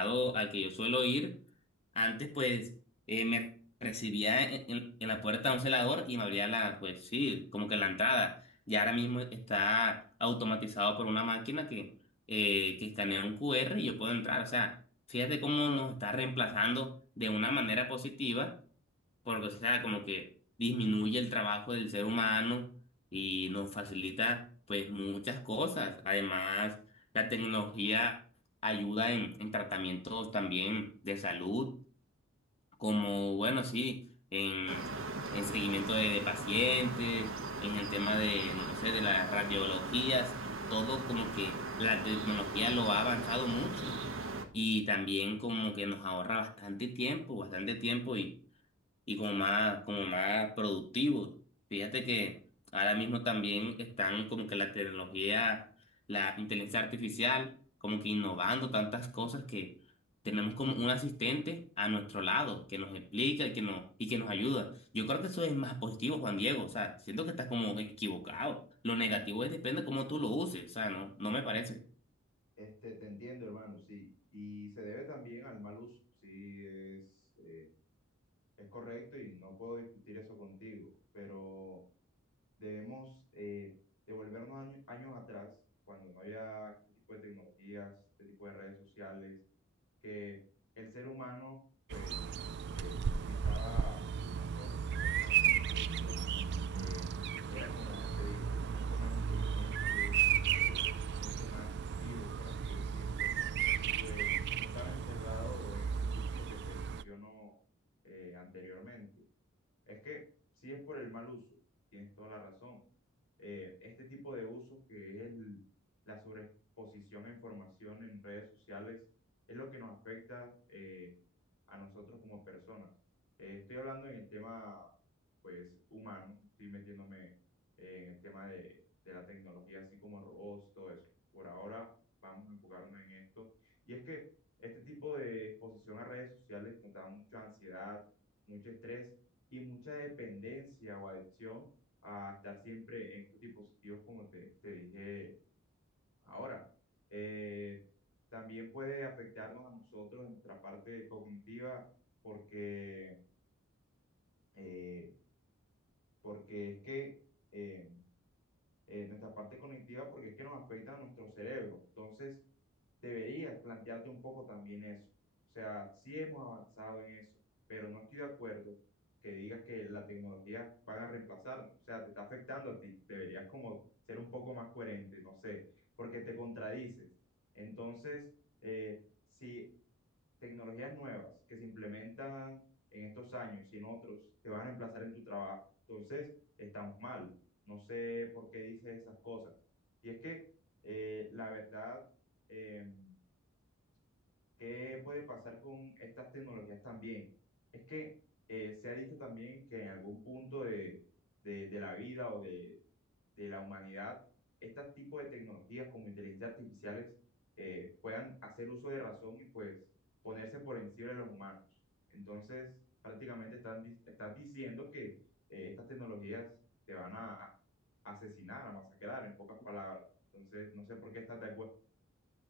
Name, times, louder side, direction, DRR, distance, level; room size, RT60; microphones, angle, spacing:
voice 1, 0.0-1.3 1.9-2.7 3.1-3.5 3.8-8.3 8.7-11.9 12.3-14.7 15.1-18.5 19.2-20.3 20.6-22.6 23.1-24.4 24.7-26.8 27.1-28.2 28.6-31.7 32.8-34.0 34.3-34.9 35.3-37.3 37.6-40.3 40.7-44.0 44.5-48.3 49.1-51.3 51.7-52.3 52.7-55.6 56.1-57.5 57.8-59.7 60.2-71.8, left 2 dB, 30° left, 7 dB, 1.3 m, -34 dB
sound 1, 34.7-44.5, right 2 dB, 75° right, 1.4 m, -39 dB
voice 2, 72.6-77.0 77.4-77.7 78.7-81.8 82.6-83.7 84.1-85.5 85.9-86.7 87.1-87.9 88.2-89.3 90.0-90.4 90.8-91.6 91.9-92.2 92.7-96.2 96.7-97.2 97.5-100.2 100.5-103.3 103.8-104.3 104.6-107.6 108.0-109.1 109.9-110.2 110.6-111.4 111.9-112.8 113.4-115.6 116.1-116.5 116.8-119.0 119.5-121.1 121.7-122.9 123.4-124.9 125.4-125.6 125.9-127.3 127.8-128.8 129.0-131.0 131.3-131.9 132.2-133.4 133.9-134.2 134.6-138.0 138.5-139.1 139.5-141.6 142.0-145.3 146.2-146.6 147.1-147.8 148.3-151.8 152.2-153.1 154.5-155.1 156.2-157.1 157.5-158.0 158.9-162.3 163.0-165.0 165.5-167.2 167.7-168.7 169.2-173.8 174.1-175.6 176.0-177.0 177.5-178.2 178.6-178.9 179.4-179.6 180.4-182.6 182.9-184.2 184.4-185.6 185.9-186.3 186.6-187.3 187.6-189.5 190.0-190.4 190.8-192.0 192.5-193.1 194.6-197.2 197.9-198.1 198.5-201.0 201.4-202.7 203.4-204.2 204.6-207.1 207.6-209.7 210.2-211.6 212.1-212.7 213.0-213.9 214.2-215.1 215.5-216.5 216.9-217.5 218.0-219.3 219.6-220.0 220.3-221.6, left 1 dB, 85° left, 0 dB, 5.6 m, -46 dB
Bird vocalization bird call bird song, 91.9-107.0, right 8 dB, 55° right, 0.4 m, -34 dB
11.5 x 7.0 x 3.1 m, 0.41 s
head